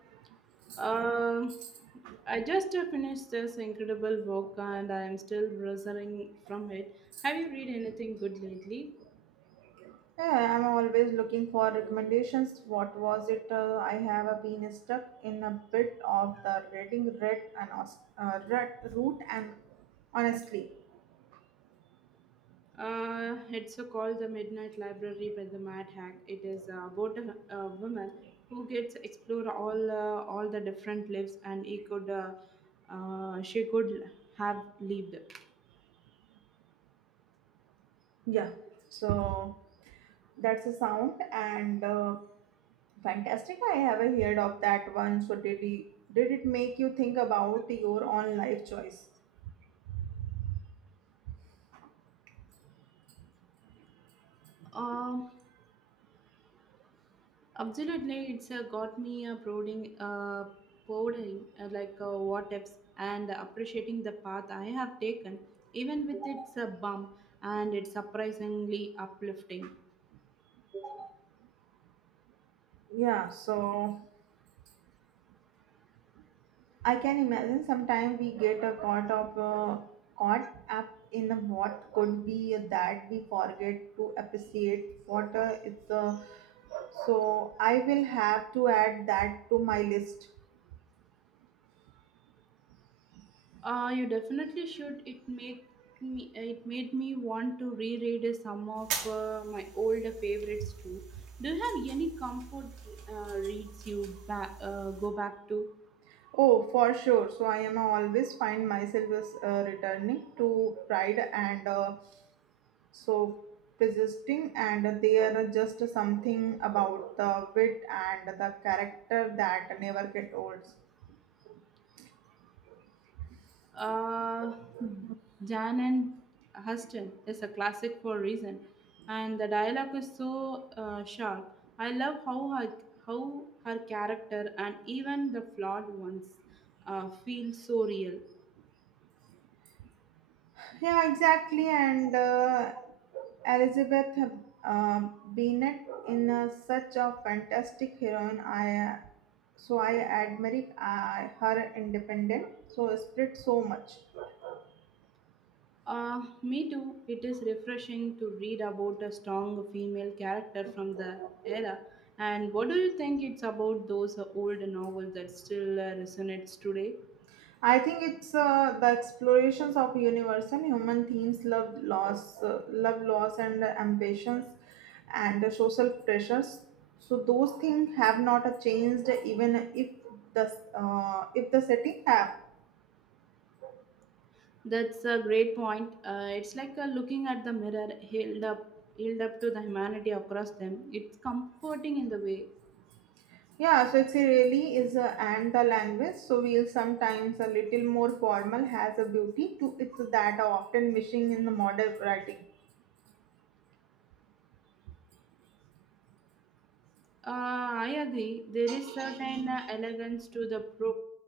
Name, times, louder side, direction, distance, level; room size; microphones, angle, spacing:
voice 1, 0.8-1.5 2.3-6.9 7.2-8.9 22.8-28.1 28.5-28.9 29.3-32.3 32.9-34.1 34.4-35.4 54.7-55.2 57.5-60.5 60.9-62.6 63.0-65.4 65.7-67.1 67.4-69.7 70.7-71.1 93.6-95.6 96.0-101.0 101.4-105.7 123.7-125.0 125.4-126.1 126.5-128.6 129.1-131.4 131.8-132.7 133.1-136.2 136.9-138.2 142.4-142.5 155.9-161.2 161.5-161.8 162.2-166.9 169.6-169.7 184.6-188.6 189.0-192.5 207.2-210.9, right 4 dB, 20° right, 0.9 m, -35 dB
voice 2, 10.2-19.5 20.1-20.7 38.3-38.5 38.9-39.5 40.4-42.2 43.0-45.8 46.1-49.0 50.4-50.5 72.9-74.0 76.8-79.8 80.2-80.9 81.1-90.1 106.3-112.0 112.9-113.3 113.8-120.6 124.4-124.5 140.6-142.7 143.1-149.0 149.6-152.5 152.8-154.6 161.0-161.6 167.4-176.6 177.0-182.4 183.6-183.7 193.6-202.4 208.7-209.7, right 14 dB, 85° right, 0.4 m, -29 dB
sound 1, 98.7-105.1, right 6 dB, 60° right, 2.4 m, -44 dB
11.0 x 6.2 x 5.3 m
cardioid pair, 165°, 0 cm